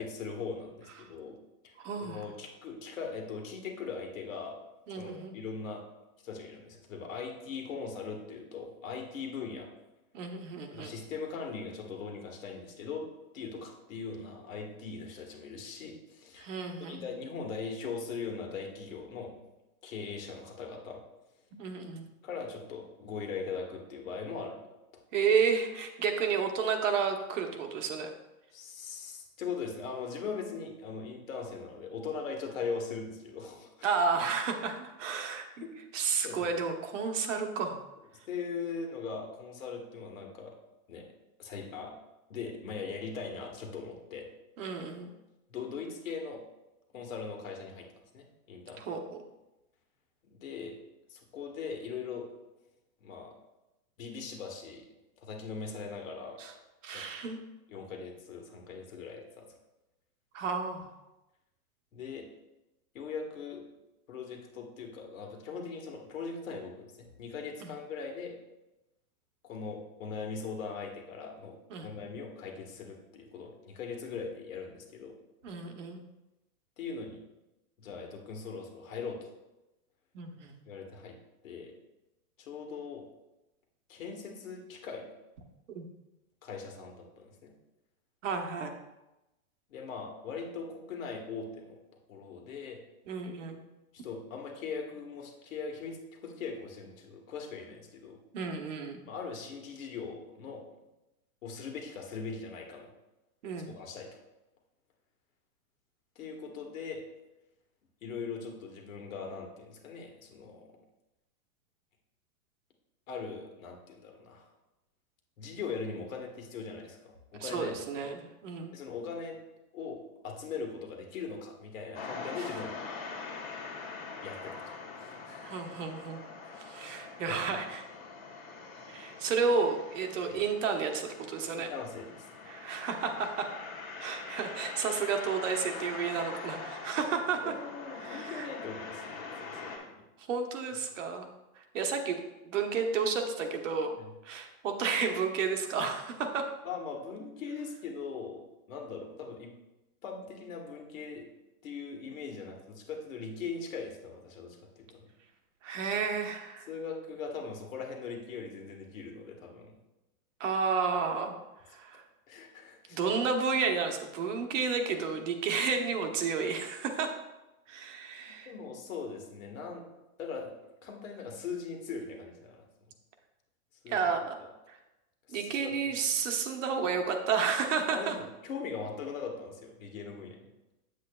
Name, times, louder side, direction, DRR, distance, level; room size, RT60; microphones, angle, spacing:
voice 1, 0.0-1.4 1.6-1.8 2.0-4.6 5.0-5.8 6.2-9.7 10.7-13.1 13.3-16.5 16.8-19.3 19.8-21.0 22.2-24.6 28.5-34.0 36.2-36.4 38.3-40.5 40.9-41.1 41.4-41.9 42.3-44.3 45.5-46.4 46.9-47.9 48.1-48.9 50.3-50.8 51.1-52.3 53.0-53.3 54.0-54.9 55.2-56.4 56.9-57.0 57.7-59.5 61.9-62.3 63.0-63.6 64.1-68.3 69.4-75.2 76.8-77.2 77.8-79.3 80.7-81.2 81.4-81.7 82.4-83.0 83.9-85.1 86.4-87.5 89.7-91.8 92.1-92.8 94.0-98.2 99.1-100.6 101.4-102.9 103.7-104.1 106.2-107.0 108.0-110.6 113.1-114.5 115.4-117.0 117.3-117.8 118.7-119.4 119.7-122.8 124.2-125.6 126.4-126.6 126.9-127.0 127.3-127.6 131.6-132.4 137.4-140.0 144.0-144.1 146.7-149.5 150.0-151.3 151.6-155.1 156.7-159.8 162.3-163.0 168.2-169.8 170.2-170.5 170.8-172.7 173.8-174.0 175.3-175.7 177.9-180.4, left 5 dB, 65° left, 2 dB, 1.6 m, -40 dB
voice 2, 1.8-2.2 4.9-5.3 10.1-10.9 16.4-17.0 21.5-22.1 25.1-28.1 33.8-35.5 35.9-37.8 44.6-45.1 48.8-49.0 56.4-56.5 56.8-57.4 60.3-60.9 67.6-67.7 71.7-71.9 75.4-76.0 80.1-80.5 85.7-85.9 88.2-88.8 93.1-93.6 98.3-99.0 103.4-103.7 117.4-118.8 125.4-126.2 126.6-127.9 128.9-131.7 132.5-133.5 134.0-137.6 138.0-138.5 140.2-141.3 141.6-143.9 144.2-146.5 155.6-156.7 160.4-161.4 161.7-162.0 162.9-167.2 167.7-168.5 173.9-174.4 174.7-174.8 175.3-178.2, right 5 dB, 60° right, 4 dB, 1.1 m, -31 dB
sound 1, 121.9-139.8, left 4 dB, 30° left, 1.6 m, -43 dB
8.6 x 7.7 x 2.3 m, 0.98 s
hypercardioid pair, 160°, 43 cm